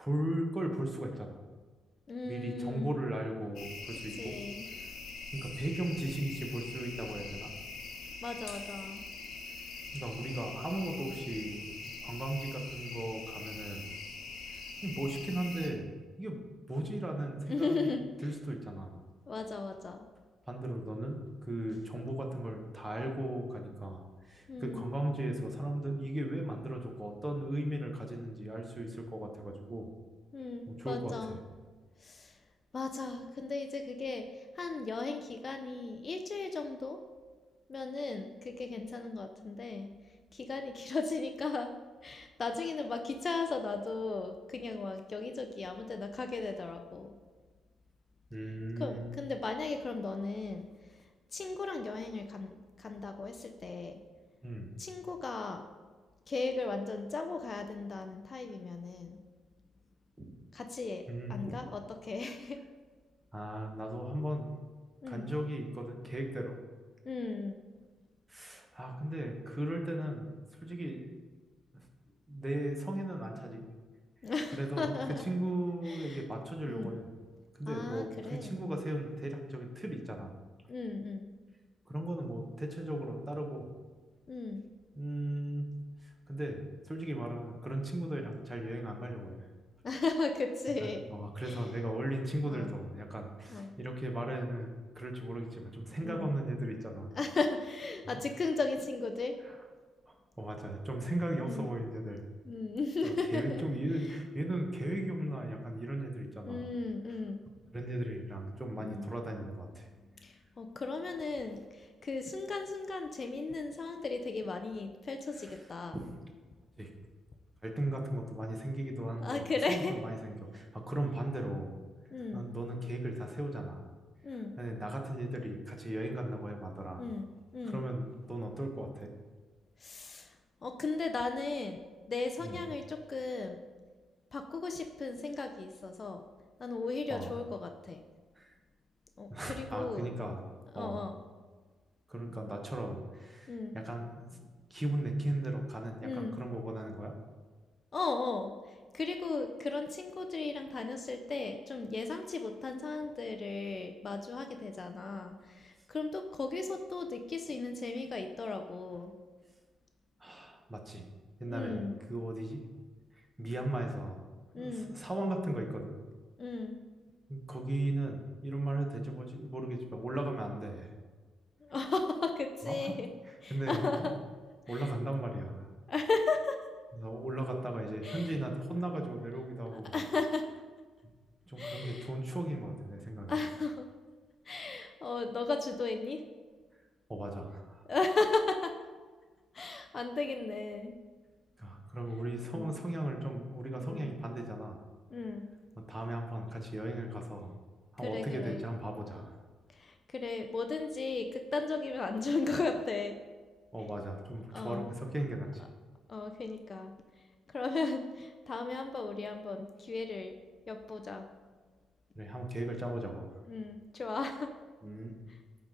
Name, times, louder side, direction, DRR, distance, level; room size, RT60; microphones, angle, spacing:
voice 1, 0.0-1.4 2.3-4.4 4.8-4.9 5.3-7.5 9.9-13.8 14.8-16.4 16.7-17.9 18.2-19.0 20.5-29.9 30.7-31.4 48.3-49.1 54.4-54.7 60.2-60.3 61.1-61.6 63.3-64.5 65.1-66.6 68.3-71.1 71.7-71.9 72.3-73.6 74.5-77.1 77.5-80.4 81.9-83.7 84.9-85.7 86.0-89.5 90.8-97.1 98.0-98.2 99.4-99.6 100.1-102.2 103.0-106.7 107.7-109.9 115.4-115.6 115.9-116.2 116.8-116.9 117.6-119.4 119.7-121.8 122.3-123.9 124.3-127.1 127.6-129.1 132.4-132.6 137.1-137.3 138.4-138.5 139.3-140.4 140.7-141.0 142.1-147.1 160.2-161.0 161.4-161.8 162.1-162.7 163.2-164.2 164.6-166.0 167.3-170.9 172.6-172.9 173.5-174.2 174.7-175.7 176.9-180.0 181.5-183.3 187.1-187.8 191.6-194.8 195.8-197.5 197.9-199.4 203.7-205.6 212.2-213.3 214.8-215.2, right 1 dB, 15° right, 3 dB, 1.0 m, -37 dB
voice 2, 2.1-3.0 4.2-4.7 8.2-9.0 17.5-18.0 19.3-20.0 24.5-24.9 30.3-31.4 32.0-32.4 32.7-37.0 37.7-39.9 40.3-41.7 42.0-47.1 48.8-50.7 51.3-52.5 52.8-54.0 54.8-55.6 56.3-59.2 60.5-61.0 61.3-62.6 65.0-65.3 67.1-67.6 74.2-75.2 75.9-76.2 76.7-77.0 77.7-78.5 80.7-81.3 84.3-84.7 89.8-91.0 91.4-91.6 92.5-92.7 93.5-93.8 96.0-96.3 97.2-99.4 101.4-101.7 102.5-103.6 104.0-104.2 106.4-107.4 108.8-109.0 110.2-116.0 119.2-119.9 122.1-122.5 124.2-124.6 127.0-127.8 129.8-130.4 130.6-131.8 132.1-133.6 134.3-136.2 136.6-138.0 139.2-140.1 140.7-141.2 143.5-143.8 146.0-146.4 147.9-148.5 148.9-159.1 161.5-162.0 164.5-165.0 166.4-166.8 171.6-173.1 173.4-174.1 174.7-174.9 175.9-176.6 178.0-178.3 179.7-180.5 181.6-182.1 183.3-183.9 184.5-186.2 187.9-188.7 189.5-191.0 192.5-192.7 193.8-194.1 195.1-195.5 198.0-198.6 199.7-203.1 204.5-204.9 206.1-206.9 207.5-210.4 210.7-211.3 213.5-214.5 215.3-215.4, left 3 dB, 35° left, 6 dB, 0.5 m, -36 dB
sound 1, 3.6-15.7, left 3 dB, 90° left, 1.0 m, -44 dB
8.7 x 4.0 x 4.8 m, 1.4 s
cardioid pair, 125°, 0 cm